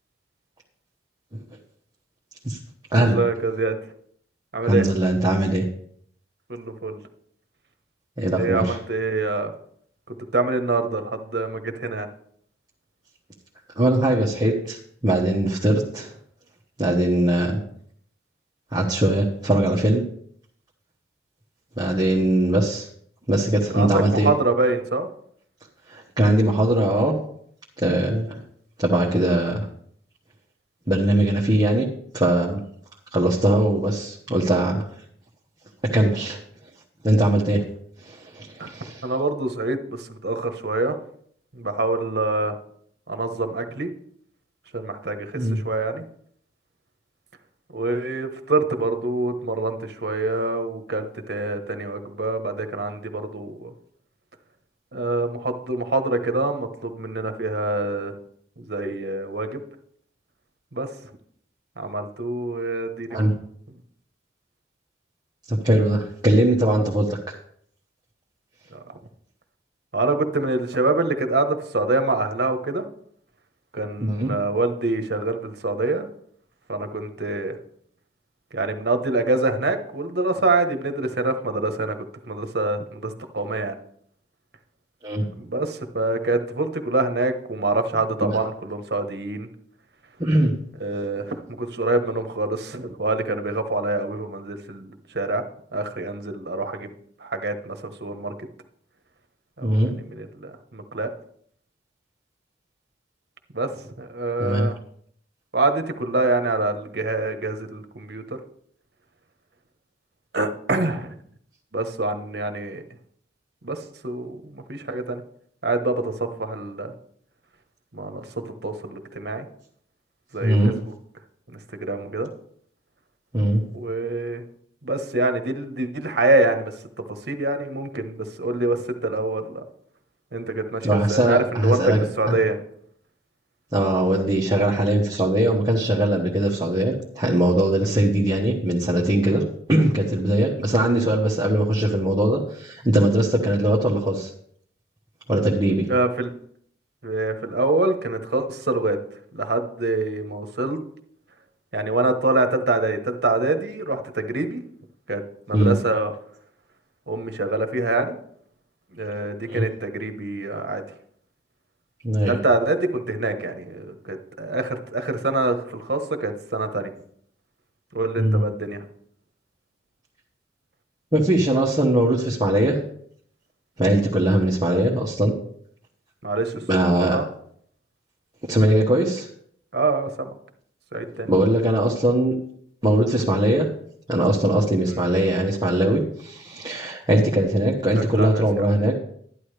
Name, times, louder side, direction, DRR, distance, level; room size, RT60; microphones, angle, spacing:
voice 1, 3.0-3.7 4.5-4.8 6.5-7.0 8.3-9.5 10.1-12.1 23.7-25.1 38.6-38.7 39.0-41.0 41.5-42.6 43.1-43.9 44.7-46.0 47.7-53.7 54.9-58.2 58.6-59.6 60.7-60.9 61.8-63.3 68.7-69.0 69.9-72.8 73.7-76.1 76.7-77.6 78.5-83.7 85.4-89.5 90.8-95.4 95.7-96.9 97.2-98.3 99.6-101.1 103.5-104.8 105.5-108.4 110.3-111.2 111.7-112.8 113.6-115.2 115.6-116.9 117.9-119.4 120.3-120.9 121.5-122.3 123.7-124.4 124.8-126.7 127.1-129.6 130.3-132.6 136.5-136.6 137.8-138.0 143.4-143.5 145.9-146.3 147.0-149.0 149.3-150.8 151.7-154.6 155.1-155.2 155.5-156.1 157.1-158.2 158.9-160.8 162.3-166.9 167.9-168.9 176.2-176.5 176.9-177.3 179.7-180.4 180.9-181.3 184.9-185.0 188.0-188.7, right 2 dB, 60° right, 7 dB, 1.2 m, -25 dB
voice 2, 4.6-5.6 8.2-8.8 13.8-14.8 15.0-16.1 16.8-17.6 18.7-20.0 21.8-22.9 23.3-24.3 25.9-27.2 27.8-28.4 28.8-29.7 30.9-31.9 32.1-32.6 33.1-34.8 35.9-36.4 37.0-37.6 38.0-39.0 45.3-45.6 63.1-63.3 65.5-67.1 74.0-74.3 85.0-85.3 88.2-88.3 90.2-90.5 99.6-99.9 104.4-104.7 120.4-120.7 123.3-123.6 130.8-132.0 132.3-132.4 133.7-139.4 139.7-144.3 145.3-145.9 155.5-155.7 159.5-159.7 162.0-162.4 168.2-168.4 171.1-172.8 173.8-175.3 176.7-177.2 178.4-179.3 181.3-182.3 182.8-183.7 184.1-188.9, right 1 dB, 25° right, -3 dB, 1.3 m, -20 dB
12.5 x 11.0 x 3.3 m, 0.64 s
head